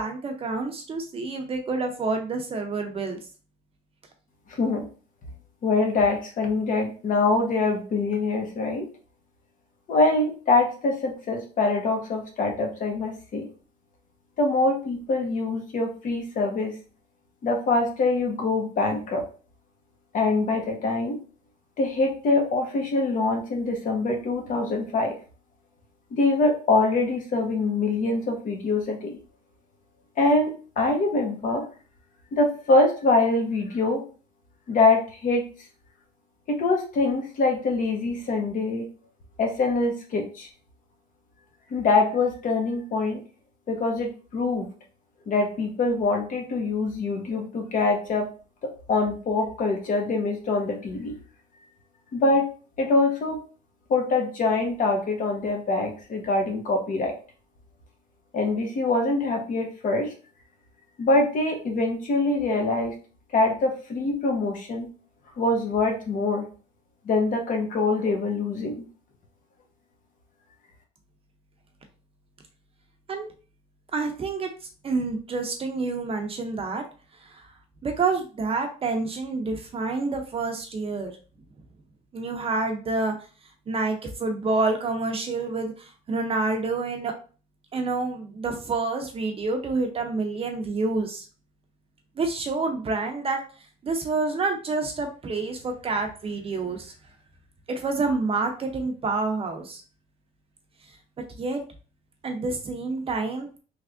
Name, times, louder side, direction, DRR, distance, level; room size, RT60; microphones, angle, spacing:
voice 1, 0.0-3.2 73.1-73.3 73.9-74.5 74.8-76.8 77.2-77.5 77.8-81.1 82.1-83.1 83.7-87.1 87.7-91.3 92.2-93.4 93.8-96.9 97.7-99.8 101.4-101.6 102.2-103.5, right 3 dB, 35° right, 3 dB, 0.6 m, -28 dB
voice 2, 5.6-8.9 9.9-13.4 14.4-16.7 17.4-19.2 20.1-21.2 21.8-25.1 26.1-29.2 30.2-31.6 32.3-34.0 34.7-35.4 36.5-38.9 39.4-40.5 41.7-43.2 43.7-44.7 45.3-48.3 48.9-51.2 52.1-52.5 52.8-53.4 53.9-57.1 58.3-60.1 61.0-62.9 63.3-64.9 65.4-66.4 67.0-68.8, left 3 dB, 50° left, 2 dB, 1.1 m, -24 dB
3.4 x 3.3 x 2.5 m, 0.37 s
cardioid pair, 110°, 17 cm